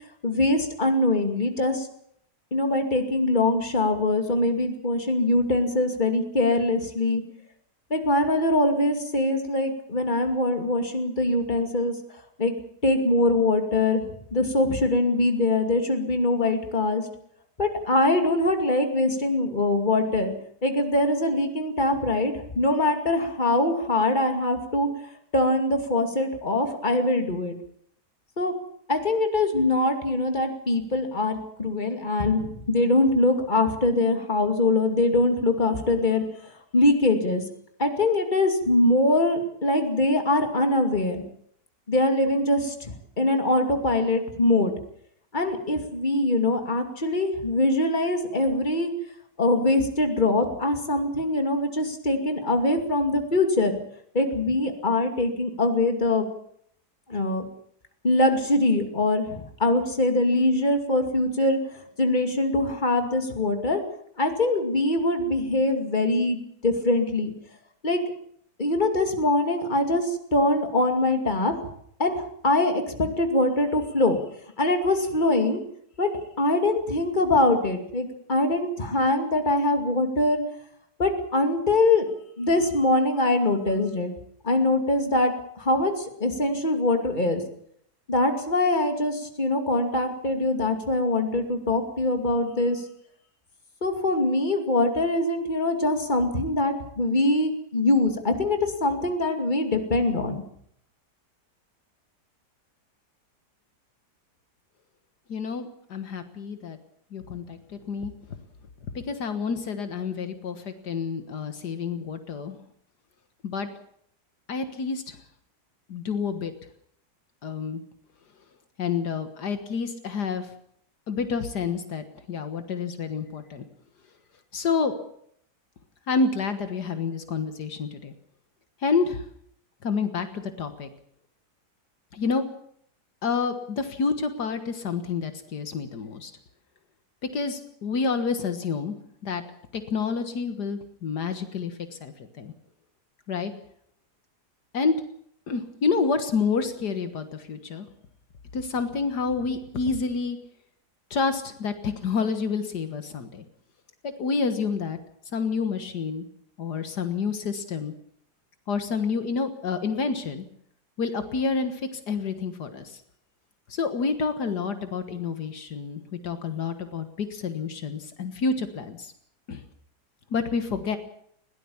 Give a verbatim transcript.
waste unknowingly, just you know by taking long showers or maybe washing utensils very carelessly. Like my mother always says, like when I'm wa- washing the utensils, like take more water, the soap shouldn't be there, there should be no white cast. But I do not like wasting uh, water. Like if there is a leaking tap, right, no matter how hard I have to turn the faucet off, I will do it. So I think it is not, you know, that people are cruel and they don't look after their household or they don't look after their leakages. I think it is more like they are unaware. They are living just in an autopilot mode. And if we, you know, actually visualize every uh, wasted drop as something, you know, which is taken away from the future, like we are taking away the uh, luxury, or I would say the leisure for future generation to have this water, I think we would behave very differently. Like, you know, this morning I just turned on my tap and I expected water to flow, and it was flowing, but I didn't think about it. Like I didn't thank that I have water. But until this morning, I noticed it. I noticed that how much essential water is. That's why I just, you know, contacted you. That's why I wanted to talk to you about this. So for me, water isn't, you know, just something that we use. I think it is something that we depend on. You know, I'm happy that you contacted me because I won't say that I'm very perfect in uh, saving water, but I at least do a bit. Um, and uh, I at least have a bit of sense that, yeah, water is very important. So I'm glad that we're having this conversation today. And coming back to the topic, you know, uh, the future part is something that scares me the most because we always assume that technology will magically fix everything, right? And you know what's more scary about the future? It is something how we easily trust that technology will save us someday. Like we assume that some new machine or some new system or some new you know, uh, invention will appear and fix everything for us. So we talk a lot about innovation, we talk a lot about big solutions and future plans, but we forget.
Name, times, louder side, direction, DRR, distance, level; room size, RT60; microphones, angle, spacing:
voice 1, 0.2-1.9 2.5-7.2 7.9-11.9 12.4-12.5 12.8-14.0 14.3-17.0 17.6-20.3 20.6-24.9 25.3-27.5 28.4-28.5 28.9-36.2 36.7-37.4 37.8-41.2 41.9-44.7 45.3-48.9 49.4-53.7 54.1-56.2 57.1-57.4 58.0-63.8 64.2-67.3 67.8-68.0 68.6-71.5 72.0-74.2 74.6-75.6 76.0-76.1 76.4-80.4 81.0-82.1 82.4-84.1 84.4-87.4 88.1-92.8 93.8-100.4, left 2 dB, 25° left, 5 dB, 2.6 m, -23 dB
voice 2, 105.3-106.8 107.1-108.1 108.9-112.6 113.4-113.7 114.5-115.2 115.9-116.5 117.4-117.8 118.8-120.5 121.1-123.7 124.5-125.0 126.1-128.1 128.8-129.3 129.8-130.9 132.1-132.5 133.2-136.3 137.3-139.0 139.2-139.4 139.7-142.5 143.3-143.5 144.7-144.9 145.5-147.9 148.5-150.4 151.1-153.4 154.0-155.0 155.3-156.3 156.6-157.9 158.7-160.4 161.0-163.0 163.7-169.1 169.5-169.6 170.3-171.0, left 5 dB, 75° left, 8 dB, 2.1 m, -28 dB
21.0 x 17.0 x 7.1 m, 0.67 s
omnidirectional pair, 1.8 m